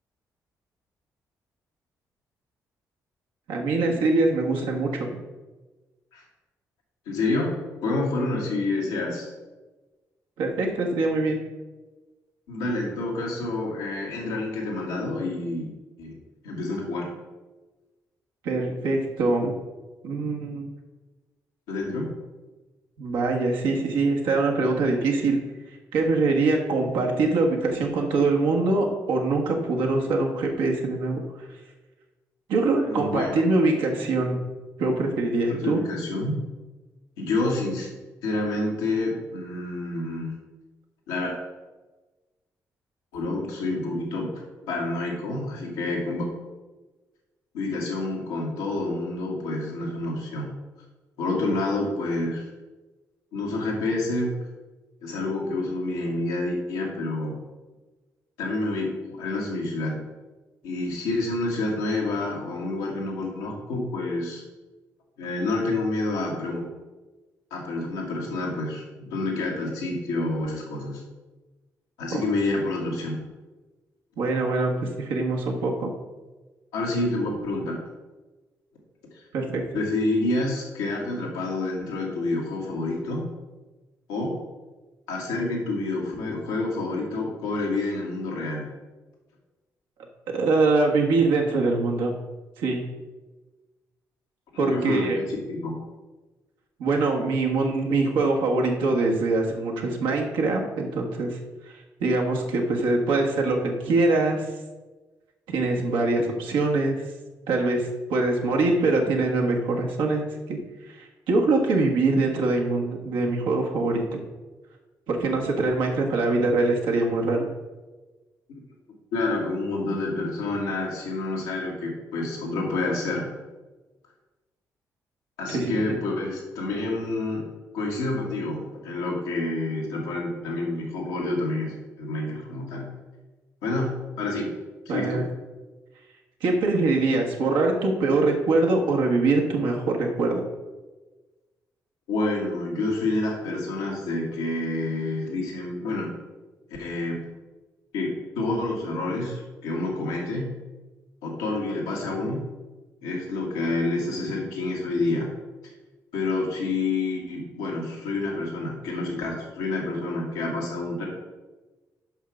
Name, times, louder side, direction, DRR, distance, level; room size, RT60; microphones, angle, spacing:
voice 1, 3.5-5.1 10.4-11.4 18.4-19.5 20.0-20.7 23.0-25.4 25.9-31.2 32.5-34.4 34.8-35.8 72.1-72.2 74.2-75.9 79.3-79.7 90.3-92.1 92.6-92.8 94.6-95.2 96.8-101.4 101.7-104.4 105.5-107.0 107.5-110.6 110.9-114.2 115.1-117.5 125.5-126.0 134.9-135.2 136.4-140.4, right 3 dB, 80° right, 0 dB, 1.4 m, -23 dB
voice 2, 7.1-7.6 7.8-9.3 12.5-15.7 16.0-16.2 16.4-17.1 21.7-22.1 32.9-33.5 35.5-36.4 37.2-37.9 38.2-40.3 41.1-41.3 43.1-44.3 44.7-46.3 47.5-50.5 51.2-52.5 53.3-54.3 55.0-57.4 58.4-60.0 60.6-64.4 65.2-66.7 67.5-71.0 72.0-73.2 76.7-77.8 79.1-79.2 79.7-83.3 84.1-84.4 85.1-88.7 94.5-95.8 118.5-118.6 119.1-123.3 125.4-127.4 127.7-132.8 133.6-133.9 134.2-134.5 134.9-135.2 142.1-146.1 146.8-147.2 147.9-150.5 151.2-152.4 153.0-155.3 156.1-161.1, left 2 dB, 90° left, -2 dB, 1.7 m, -28 dB
5.7 x 5.6 x 6.2 m, 1.2 s
hypercardioid pair, 45°, 8 cm